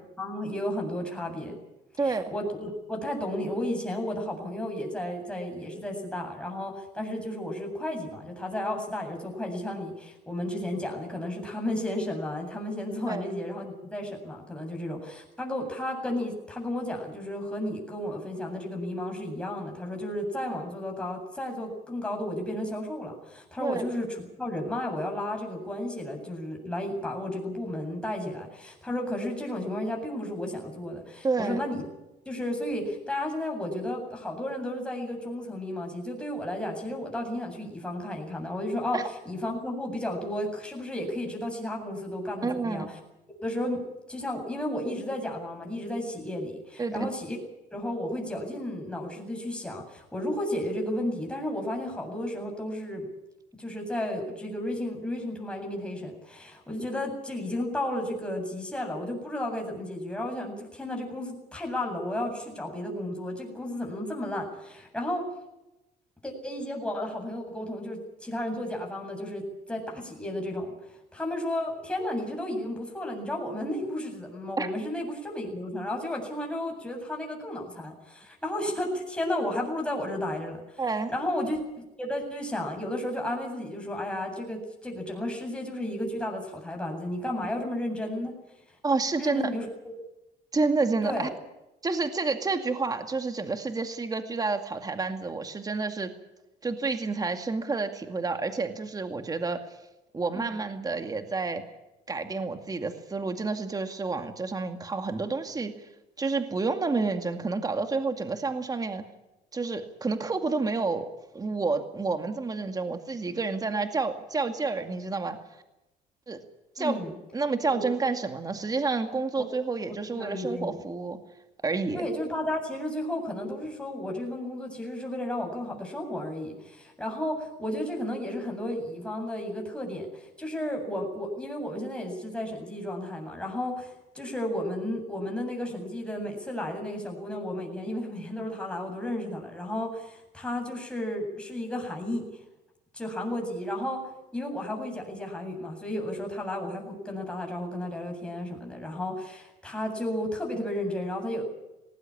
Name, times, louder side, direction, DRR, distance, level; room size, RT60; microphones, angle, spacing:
voice 1, 0.2-1.6 2.0-31.8 32.3-39.0 39.3-42.8 43.4-43.8 44.1-47.4 47.7-53.1 53.6-65.3 66.2-80.8 81.1-88.3 89.2-89.6 91.0-91.3 100.3-100.4 116.8-117.1 117.7-117.8 119.4-119.5 120.1-120.8 121.9-142.3 142.9-151.4, left 1 dB, 5° left, 1 dB, 8.0 m, -33 dB
voice 2, 2.0-2.3 13.1-13.3 23.6-23.8 31.2-31.6 38.9-39.1 42.4-42.9 46.8-47.1 74.6-74.7 80.8-81.1 88.8-89.4 90.5-91.3 91.8-96.1 96.6-99.6 100.1-101.6 102.1-105.7 106.2-109.0 109.5-111.1 111.3-115.4 116.3-116.4 116.8-117.0 117.3-121.2 121.6-122.1, right 3 dB, 20° right, 7 dB, 2.2 m, -29 dB
19.0 x 18.5 x 8.7 m, 0.94 s
cardioid pair, 110°, 17 cm